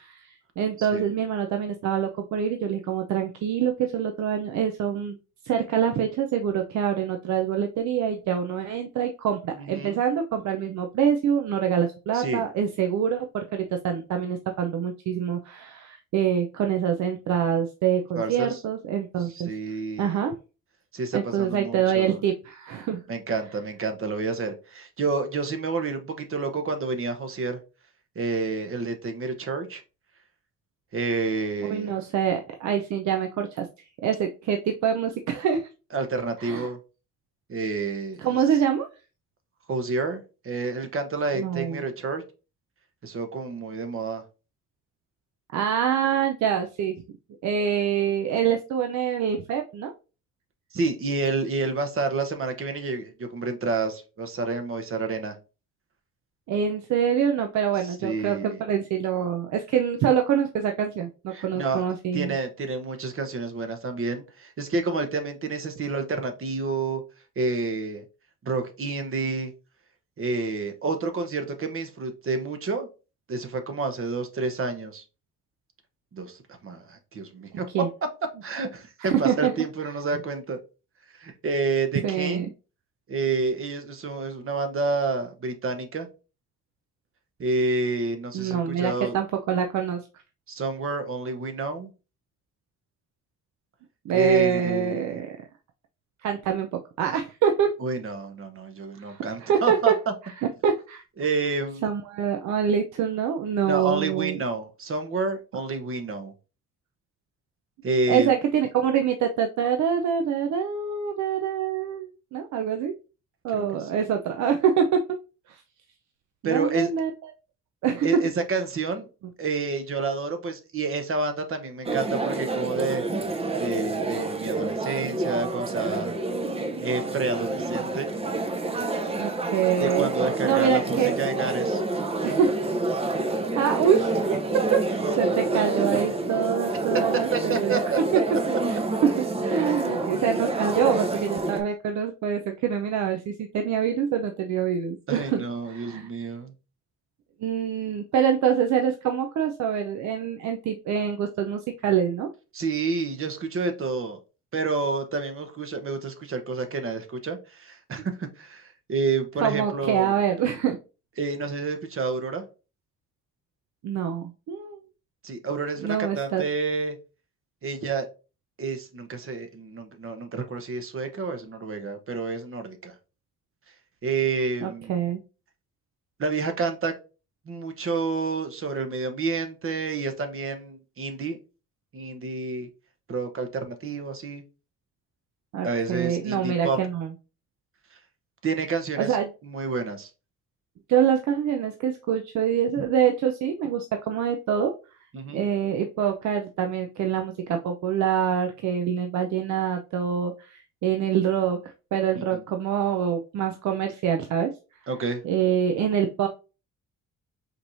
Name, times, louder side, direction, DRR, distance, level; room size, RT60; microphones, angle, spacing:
voice 1, 0.0-5.2 5.4-19.5 20.0-20.3 21.1-23.0 31.7-33.7 34.0-35.7 36.4-36.7 38.2-38.9 41.4-41.8 45.5-47.0 47.4-49.9 56.5-62.4 77.7-77.9 79.0-79.5 82.0-82.5 88.3-90.0 94.0-95.4 96.2-97.7 99.1-100.0 100.6-101.0 101.8-104.4 108.1-112.9 113.4-115.2 115.5-115.6 116.4-117.1 117.8-118.2 129.2-130.1 130.5-131.2 132.2-132.6 133.5-137.8 138.7-146.1 147.4-152.3 159.4-160.8 163.8-164.8 165.8-166.4 174.6-175.2 185.5-187.1 189.0-189.3 190.9-194.7 195.3-204.5 205.2-206.3, right 8 dB, 70° right, 5 dB, 0.6 m, -25 dB
voice 2, 9.6-10.0 12.1-12.4 18.2-18.6 19.3-20.2 20.9-22.2 23.1-27.6 28.2-29.8 30.9-31.9 35.9-36.8 37.5-38.4 39.7-42.2 43.0-44.2 50.7-55.3 57.8-58.6 61.3-61.8 62.1-67.0 67.4-68.0 68.4-69.5 70.2-72.9 73.3-75.0 76.1-77.6 78.4-80.6 81.2-82.5 83.1-86.1 87.4-89.2 90.5-91.9 94.1-95.2 97.8-99.9 101.2-101.9 103.6-106.3 107.8-108.3 113.5-114.0 116.4-116.9 118.0-119.1 119.4-123.0 123.5-126.1 126.8-128.1 129.8-131.8 137.3-138.0 145.1-146.5 152.5-154.2 154.5-160.1 161.2-162.4 165.2-167.0 167.6-168.1 168.6-172.9 174.0-175.0 176.2-176.9 177.5-181.4 181.9-182.7 183.1-184.4 185.6-186.8 188.4-189.2 189.4-190.1 192.8-192.9 195.1-195.4 202.1-202.4 204.9-205.2, right 4 dB, 45° right, 7 dB, 1.0 m, -29 dB
sound 1, 121.8-141.6, right 2 dB, 20° right, 0.6 m, -28 dB
5.1 x 3.1 x 2.6 m, 0.31 s
cardioid pair, 90°, 30 cm